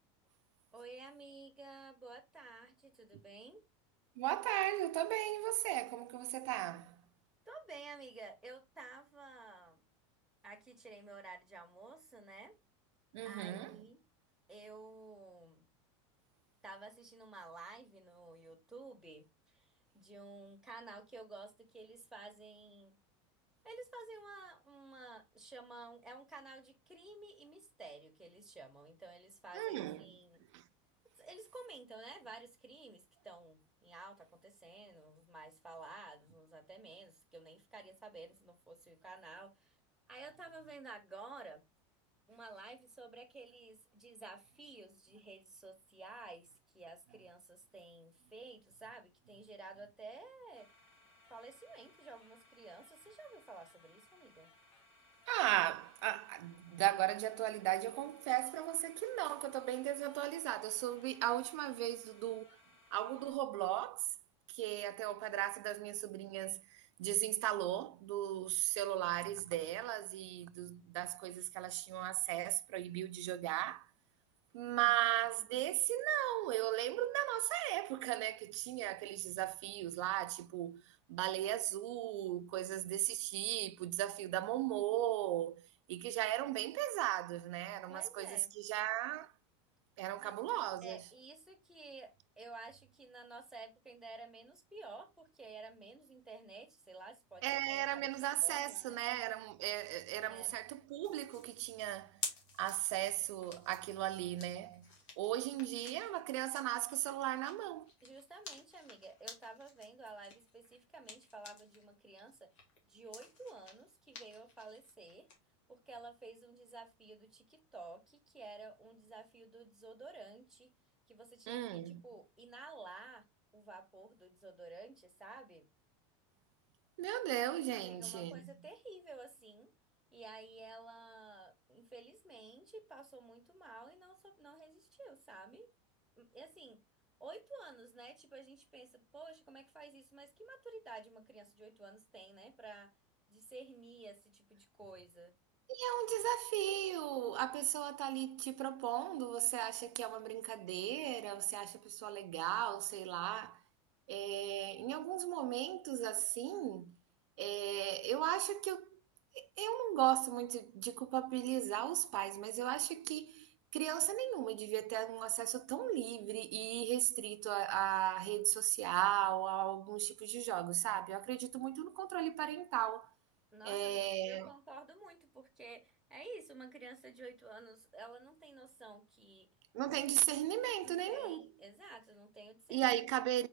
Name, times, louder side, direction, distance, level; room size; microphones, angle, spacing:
voice 1, 0.7-3.6 7.5-9.8 10.4-12.6 13.2-14.0 14.5-15.6 16.6-23.0 23.6-30.4 31.2-39.8 40.1-41.6 42.3-46.5 46.7-50.7 51.3-54.5 74.7-74.9 87.9-88.5 90.2-90.3 90.8-98.1 98.4-99.0 100.3-100.5 108.0-112.5 112.8-115.3 115.7-120.7 121.1-123.2 123.5-125.7 127.7-129.7 130.1-135.7 136.2-136.8 137.2-142.9 143.3-145.3 173.5-179.5 180.8-182.9, right 3 dB, 5° right, 0.8 m, -53 dB
voice 2, 4.2-7.0 13.1-13.8 29.5-30.2 30.5-30.6 55.3-62.6 62.9-64.1 64.5-73.9 74.5-89.3 90.0-91.0 97.4-102.2 102.6-104.9 105.2-107.9 121.5-122.0 127.0-128.5 145.7-153.6 154.1-157.0 157.4-158.9 159.3-173.1 173.6-174.5 179.7-181.5 182.7-183.5, right 15 dB, 75° right, 0.4 m, -36 dB
sound 1, 50.6-63.3, left 2 dB, 40° left, 2.7 m, -65 dB
sound 2, 101.0-111.8 112.2-115.4, left 4 dB, 80° left, 1.9 m, -51 dB
4.1 x 3.6 x 3.4 m
supercardioid pair, 155°, 15 cm